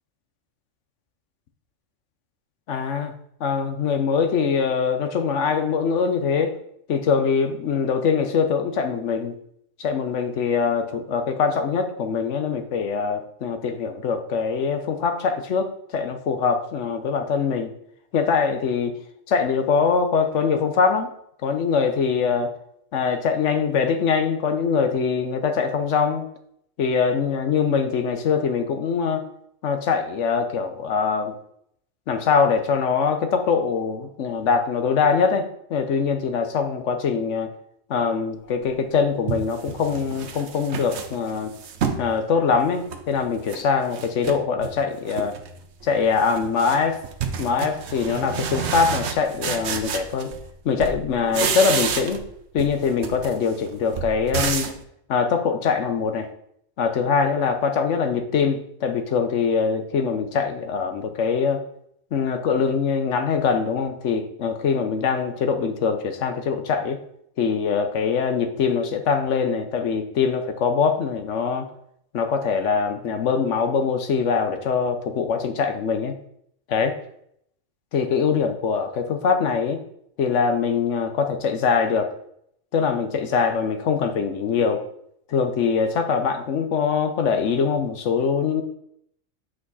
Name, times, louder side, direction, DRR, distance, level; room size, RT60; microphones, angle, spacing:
voice 1, 2.7-3.1 3.4-6.5 6.9-9.4 9.8-17.7 18.1-19.0 19.3-21.1 21.4-22.5 22.9-26.3 26.8-29.2 29.6-31.3 32.1-37.5 37.9-41.5 42.0-45.4 45.8-47.0 47.4-50.3 50.6-52.2 52.5-54.7 55.1-56.3 56.8-61.6 62.1-67.0 67.4-71.7 72.1-76.1 76.7-77.0 77.9-79.8 80.2-82.1 82.7-84.8 85.3-88.6, left 6 dB, 70° left, 8 dB, 1.1 m, -23 dB
sound 1, 38.6-38.7 39.3-42.1 42.5-43.6 43.9-44.8 45.1-45.5 45.8-50.5 50.8-52.3 52.6-54.8, right 6 dB, 60° right, 1.0 m, -30 dB
8.5 x 5.1 x 4.0 m, 0.73 s
omnidirectional pair, 1.3 m